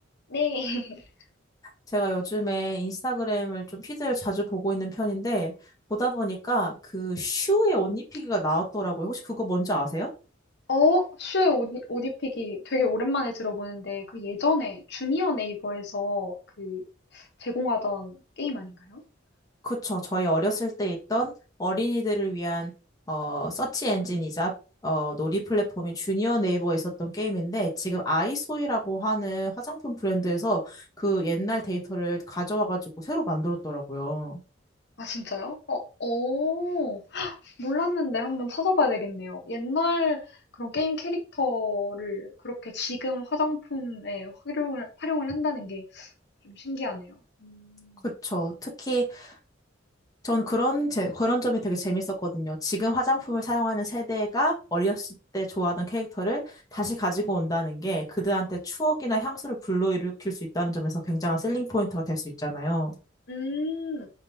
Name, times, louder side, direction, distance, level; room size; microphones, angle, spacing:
voice 1, 0.3-1.0 10.7-16.8 17.1-19.0 35.0-40.2 40.6-46.1 46.4-47.1 47.4-48.0 63.3-64.1, left 3 dB, 60° left, 1.0 m, -28 dB
voice 2, 1.9-5.5 5.9-10.1 19.6-21.3 21.6-22.7 23.1-24.5 24.8-34.4 48.2-49.3 50.2-62.9, equal, 20° left, 0.9 m, -28 dB
4.5 x 3.7 x 2.7 m
head